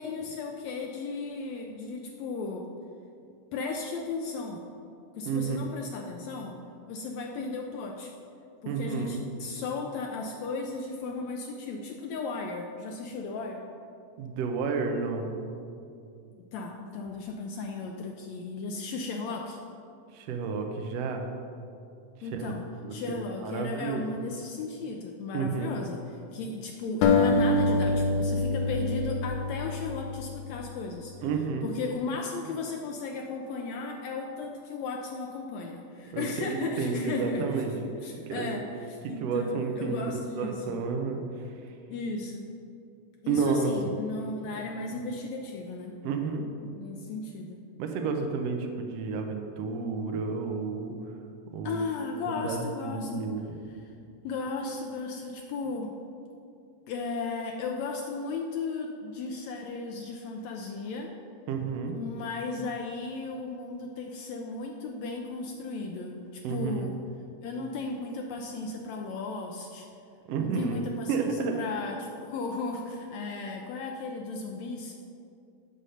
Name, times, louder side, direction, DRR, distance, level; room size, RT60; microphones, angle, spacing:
voice 1, 0.0-2.7 3.5-4.6 5.1-6.5 6.9-8.1 8.6-13.6 16.3-19.6 22.2-22.6 22.9-26.0 26.3-31.1 31.6-37.4 38.0-40.8 41.9-42.5 43.2-46.0 46.6-47.6 51.6-53.2 53.7-53.9 54.2-55.9 56.9-61.1 61.9-67.0 67.4-69.9 70.4-71.3 71.5-74.9, left 3 dB, 90° left, 1 dB, 1.6 m, -35 dB
voice 2, 5.2-5.6 8.7-9.2 14.2-15.3 20.1-21.3 22.2-22.5 22.8-24.0 25.3-25.7 31.2-31.7 36.1-37.7 38.3-38.5 39.2-40.0 40.4-41.2 43.3-43.7 46.0-46.4 47.8-51.0 51.5-51.8 52.3-53.5 61.5-62.0 66.4-66.9 70.3-71.7, right 5 dB, 90° right, 4 dB, 1.4 m, -31 dB
sound 1, 27.0-30.2, left 3 dB, 70° left, 2.0 m, -25 dB
8.1 x 6.4 x 5.6 m, 2.5 s
omnidirectional pair, 3.8 m